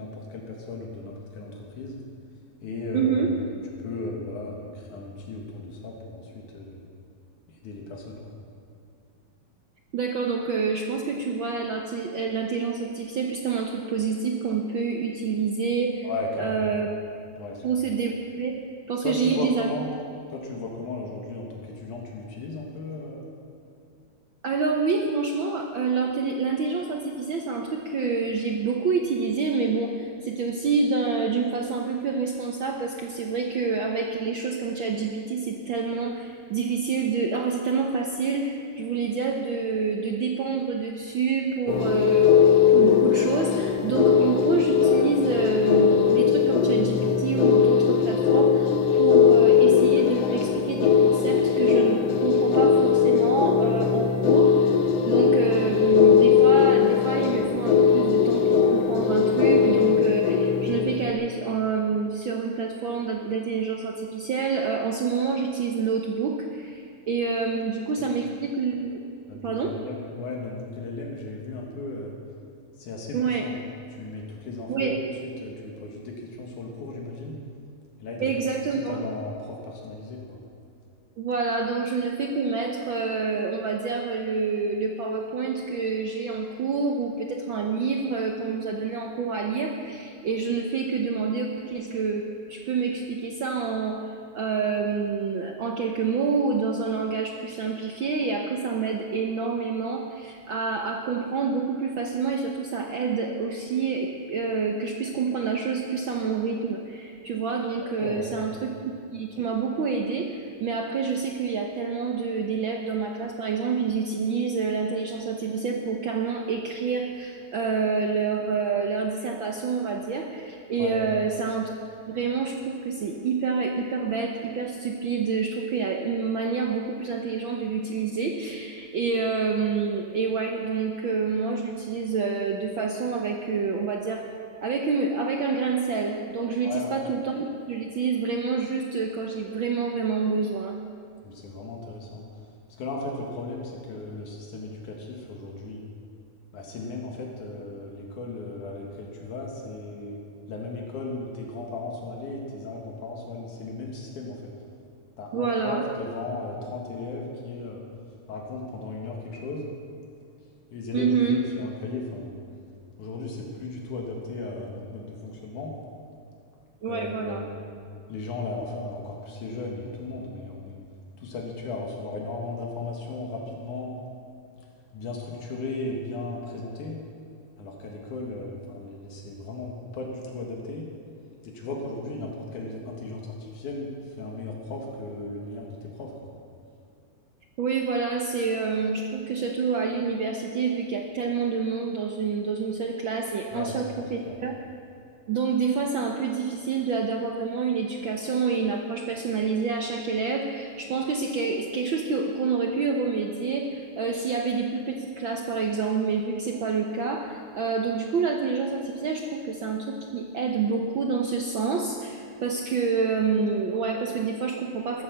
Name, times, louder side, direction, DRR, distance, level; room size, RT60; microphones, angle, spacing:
voice 1, 0.0-2.0 2.6-3.5 3.8-6.8 7.5-8.2 16.0-16.7 17.4-17.6 19.0-19.9 20.3-23.2 67.5-67.6 68.0-68.1 69.3-72.2 72.8-73.7 73.9-77.4 78.0-80.4 108.0-108.7 120.8-121.0 136.6-137.0 141.2-142.3 142.8-145.8 146.5-150.2 150.5-154.5 155.2-157.8 158.3-159.7 160.7-162.3 163.0-165.7 166.9-167.6 168.1-170.8 171.2-173.9 174.9-177.0 177.6-180.9 181.4-183.9 184.2-186.3 193.5-194.4, left 2 dB, 80° left, -1 dB, 3.1 m, -36 dB
voice 2, 2.9-3.3 9.9-16.1 16.4-16.9 17.6-18.5 18.9-19.7 24.4-54.5 55.1-69.0 69.4-69.7 73.1-73.5 74.7-75.0 78.2-79.0 81.2-108.7 109.1-121.7 122.1-134.2 134.6-140.8 155.3-155.8 160.9-161.4 166.8-167.4 187.6-194.5 195.3-215.0, right 5 dB, 80° right, 2 dB, 1.1 m, -27 dB
sound 1, 41.7-61.1, left 7 dB, 65° left, 1.8 m, -19 dB
14.0 x 13.0 x 6.8 m, 2.5 s
omnidirectional pair, 3.4 m